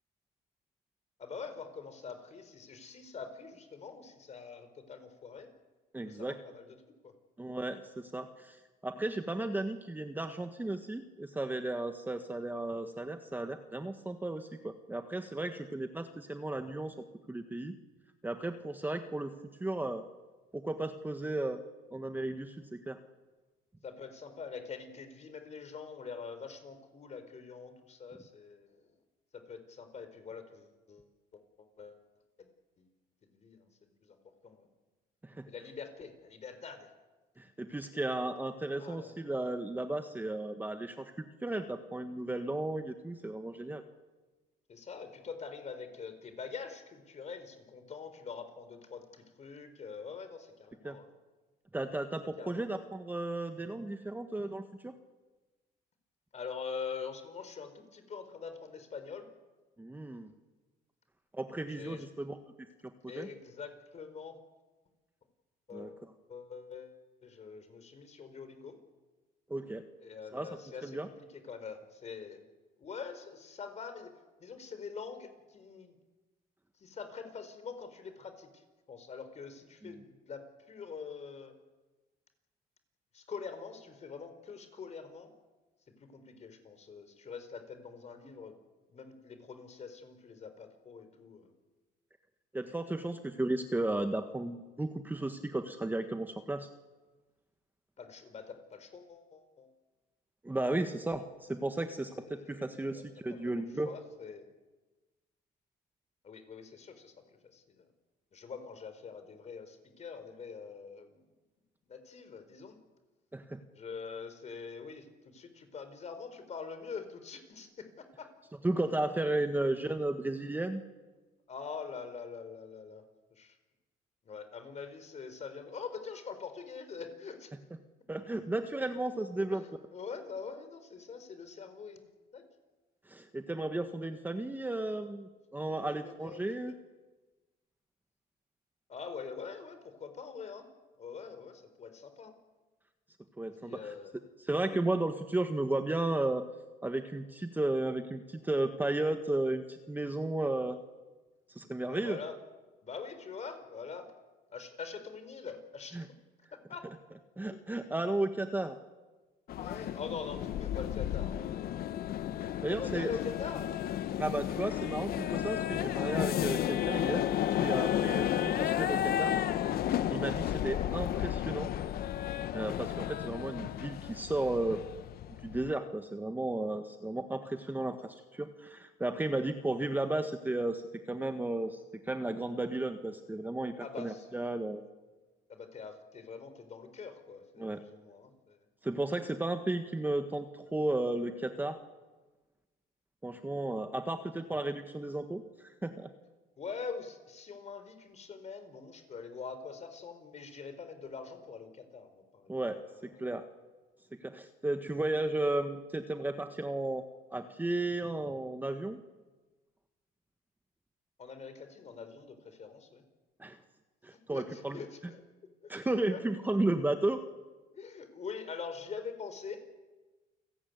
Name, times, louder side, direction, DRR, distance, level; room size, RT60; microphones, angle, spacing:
voice 1, 1.2-5.5 6.1-6.7 7.0-7.1 23.8-28.9 29.3-32.0 32.4-32.5 32.8-32.9 33.2-34.2 34.4-34.7 35.5-36.9 38.8-39.1 44.7-51.1 52.4-52.6 56.3-59.3 61.7-62.1 63.1-64.4 65.7-66.0 66.3-68.8 70.0-71.0 71.3-72.4 72.8-74.1 74.4-75.9 76.8-81.5 83.1-85.3 86.0-88.5 88.9-91.5 98.0-99.7 101.9-102.7 102.9-103.0 103.3-104.4 106.2-107.1 107.4-107.9 108.3-111.2 111.9-112.7 113.7-118.3 121.5-123.0 123.3-123.6 124.2-127.5 129.5-132.0 132.3-132.4 135.7-136.4 136.7-136.8 138.9-140.7 141.0-142.3 143.6-144.1 151.9-152.4 152.8-154.1 154.5-156.1 156.5-156.9 159.6-162.3 162.7-163.7 183.8-184.3 185.5-188.7 196.6-203.3 211.2-213.0 214.1-215.2 215.6-215.7 216.1-216.2 217.7-219.6, left 5 dB, 40° left, 9 dB, 4.5 m, -44 dB
voice 2, 5.9-6.4 7.4-16.9 17.3-17.7 18.2-19.3 19.6-20.0 20.5-21.6 21.9-23.0 35.2-35.5 37.4-43.8 50.8-51.0 51.7-54.9 59.8-60.3 61.3-62.7 63.0-63.3 65.7-65.9 69.5-69.8 70.3-70.5 70.8-71.1 79.8-80.0 92.5-96.7 100.4-103.9 113.3-113.6 118.6-120.8 128.1-129.6 133.1-136.7 143.4-143.9 144.4-146.5 146.8-150.8 151.5-152.2 155.9-156.1 157.4-158.8 162.4-163.1 164.2-167.2 167.6-169.3 170.1-171.7 172.5-174.8 175.3-184.8 187.6-187.8 188.8-191.8 193.2-196.1 202.5-203.4 204.2-207.0 207.3-209.0 213.4-213.6 214.0-214.8 215.7-217.2, right 2 dB, 10° right, 7 dB, 1.6 m, -34 dB
sound 1, 159.5-175.7, left 11 dB, 65° left, 1.0 m, -33 dB
29.0 x 16.0 x 9.6 m, 1.2 s
cardioid pair, 110°, 17 cm